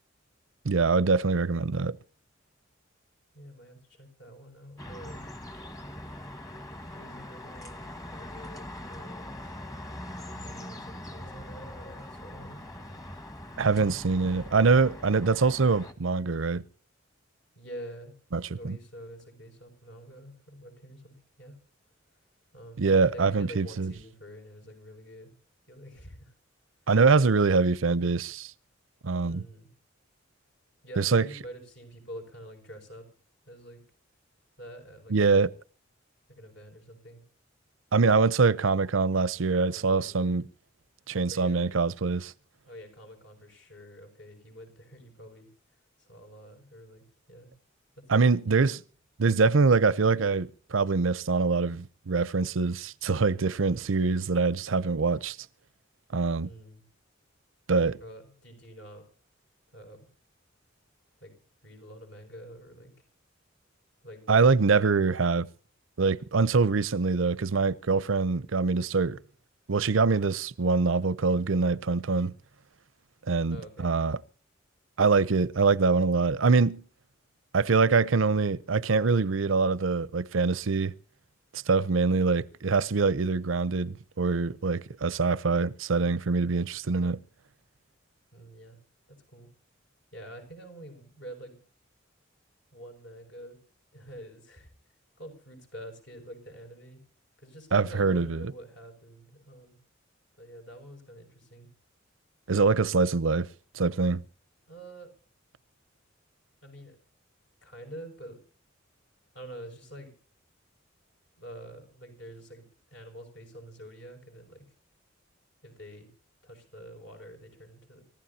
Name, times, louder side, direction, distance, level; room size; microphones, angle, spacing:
voice 1, 0.6-2.0 13.6-16.6 18.3-18.8 22.8-23.9 26.9-28.5 29.0-29.4 31.0-31.3 35.1-35.5 37.9-40.5 41.1-42.3 48.1-48.8 49.2-55.4 56.1-56.5 57.7-57.9 64.3-65.5 66.0-69.2 69.7-72.4 73.3-74.2 75.0-76.8 77.5-80.9 81.5-87.2 97.7-98.5 102.5-103.5 103.7-104.2, right 4 dB, 80° right, 0.7 m, -24 dB
voice 2, 3.3-5.3 6.9-9.6 10.0-12.6 17.5-18.2 18.5-21.6 22.5-25.3 25.7-26.3 29.2-29.7 30.8-33.1 33.4-33.8 34.6-35.4 36.3-37.2 39.6-40.4 41.2-41.7 42.7-45.5 46.0-47.5 56.4-56.8 57.8-59.0 59.7-60.1 61.2-61.3 61.6-62.9 64.0-64.4 64.7-65.0 73.5-74.0 88.3-88.8 89.1-89.5 90.1-91.6 92.7-93.6 93.9-94.7 95.2-97.0 97.4-99.8 100.4-101.7 104.7-105.1 106.6-107.0 107.6-108.4 109.3-110.1 111.4-112.6 112.9-114.6 115.6-116.1 116.4-118.0, right 1 dB, 65° left, 6.3 m, -47 dB
sound 1, 4.8-15.9, left 1 dB, 20° left, 1.4 m, -42 dB
29.0 x 15.0 x 2.8 m
head